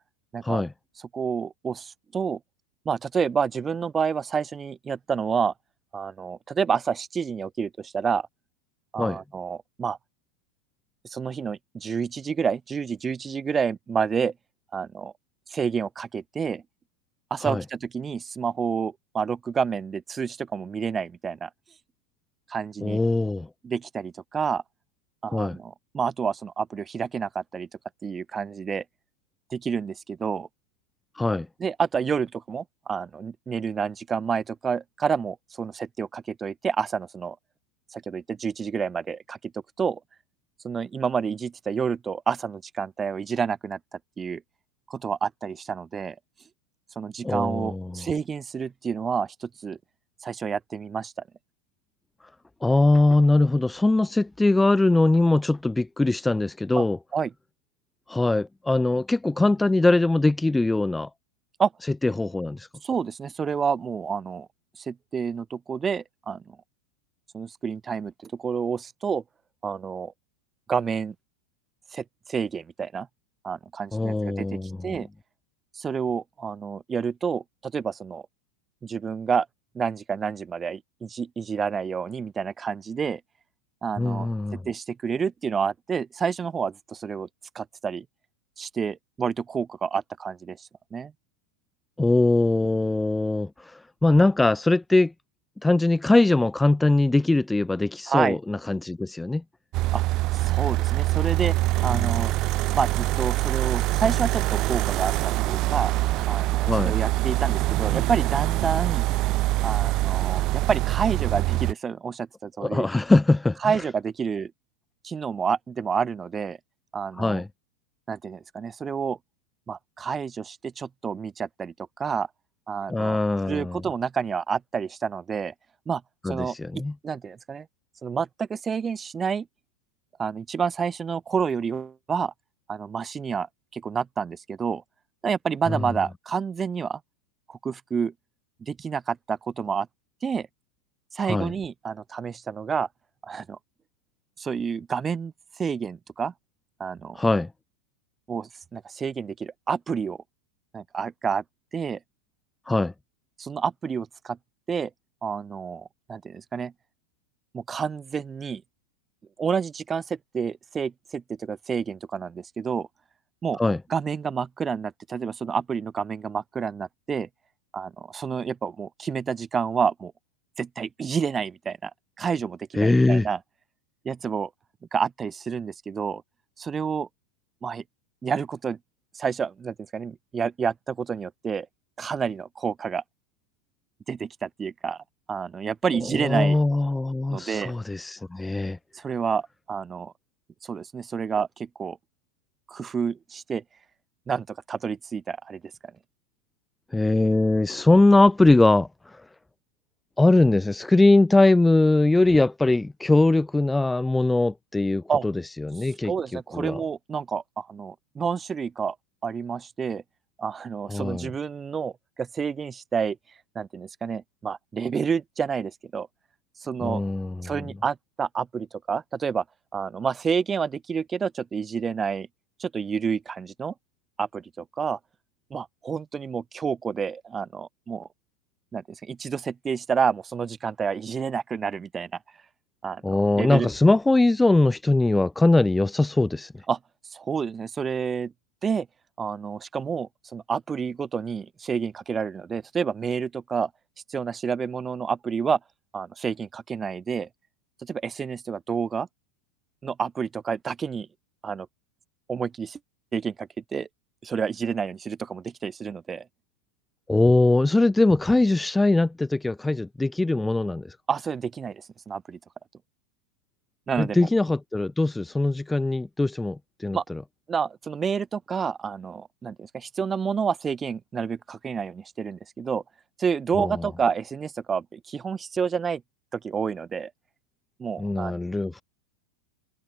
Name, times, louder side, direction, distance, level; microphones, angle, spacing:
voice 1, 1.1-2.4 2.8-5.5 5.9-8.3 8.9-10.0 11.0-14.3 14.7-15.1 15.5-16.6 17.3-21.5 22.5-23.0 23.6-24.6 25.2-27.7 28.0-28.8 29.5-30.5 31.6-37.4 37.9-39.5 39.8-40.0 40.6-43.8 44.2-44.4 44.9-46.1 47.0-49.8 50.2-51.1 56.8-56.9 57.1-57.3 61.6-61.7 62.8-64.5 64.8-66.6 67.3-69.2 69.6-70.1 70.7-71.1 71.9-73.1 73.4-74.6 74.8-75.1 75.8-78.2 78.8-79.5 79.7-83.2 83.8-87.3 87.5-88.0 88.6-91.1 98.1-98.4 99.9-100.0 100.3-101.5 101.8-102.3 102.7-105.9 106.3-109.0 109.6-112.9 113.6-114.5 115.0-116.6 116.9-117.4 118.1-119.2 119.7-122.3 122.7-123.2 123.4-125.5 125.9-127.7 128.0-129.5 130.2-132.3 132.7-133.5 133.7-134.8 135.2-137.0 137.5-138.1 138.6-139.9 140.2-140.5 141.1-142.9 143.2-143.6 144.4-146.3 146.8-147.2 148.3-150.2 150.7-151.4 151.7-152.0 153.4-154.4 154.7-154.9 155.2-156.7 157.5-158.6 159.4-162.9 163.4-163.6 163.9-167.3 167.7-170.1 170.6-171.9 172.2-173.4 174.0-174.5 174.9-176.2 176.6-177.1 177.6-177.8 178.2-178.8 179.1-181.7 182.0-183.0 184.1-185.0 185.3-186.6 187.3-187.7 188.9-190.1 190.6-192.0 192.7-193.6 194.3-195.9 205.1-205.2 206.0-209.0 209.2-210.0 210.4-211.9 212.2-213.2 213.5-216.1 216.6-217.0 217.4-219.4 219.7-222.3 222.6-223.7 224.2-225.0 225.5-228.1 228.7-232.1 232.8-233.7 236.7-236.8 237.1-238.3 238.6-238.9 239.2-243.7 244.1-245.6 245.9-247.3 247.8-249.1 249.8-251.1 251.4-251.7 252.3-252.8 253.1-253.9 254.2-256.2 261.1-262.4 263.9-264.3 266.9-267.0 267.5-272.8 273.2-276.0 276.3-277.1 277.8-278.4, right 6 dB, 20° right, 4.4 m, -29 dB
voice 2, 22.8-23.5 25.3-25.6 31.2-31.5 47.2-48.1 52.6-57.0 58.1-61.1 62.0-62.7 73.9-75.0 84.0-84.6 92.0-93.7 94.0-95.1 95.6-99.4 101.9-102.1 106.7-107.0 112.6-113.6 117.2-117.5 122.9-123.8 126.2-126.9 135.7-135.8 141.2-141.5 147.2-147.5 152.7-152.9 163.6-163.8 172.8-173.3 186.1-188.8 196.9-199.2 200.2-205.3 205.6-206.8 210.9-211.3 216.8-217.7 233.0-236.5 257.1-260.9 264.0-267.2 273.5-273.9 278.0-278.8, left 2 dB, 5° left, 4.2 m, -21 dB
sound 1, 99.7-111.7, right 18 dB, 40° right, 1.5 m, -24 dB
figure-of-eight pair, 90°, 0 cm